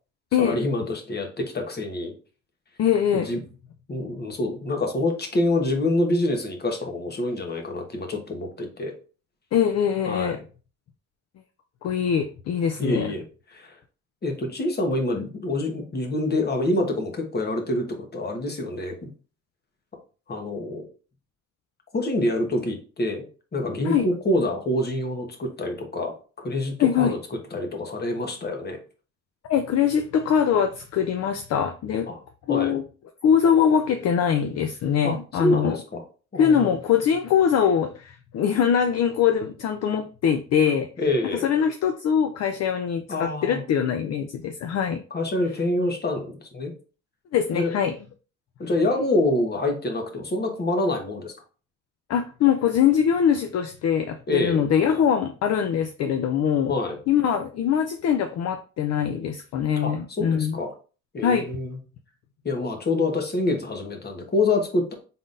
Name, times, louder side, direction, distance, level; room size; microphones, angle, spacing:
voice 1, 0.4-2.1 3.1-3.4 3.9-8.9 10.0-10.4 12.8-13.2 13.5-13.8 14.2-19.1 20.3-20.9 21.9-23.2 23.5-27.2 27.5-28.8 32.1-32.2 32.5-32.8 35.0-35.1 35.4-36.0 36.3-36.8 41.0-41.5 43.1-43.6 45.1-46.7 47.5-47.7 48.6-51.3 54.3-54.7 56.7-57.0 59.8-60.7 61.1-61.8 62.4-64.9, left 2 dB, 35° left, 1.2 m, -26 dB
voice 2, 2.8-3.3 9.5-10.4 11.8-13.1 23.8-24.1 26.8-27.1 29.4-32.1 32.5-32.8 33.2-35.8 36.4-40.9 41.4-45.0 47.3-47.9 52.1-56.7 57.1-60.6 61.2-61.5, left 8 dB, 60° left, 0.5 m, -22 dB
3.8 x 3.7 x 2.5 m
cardioid pair, 90°, 30 cm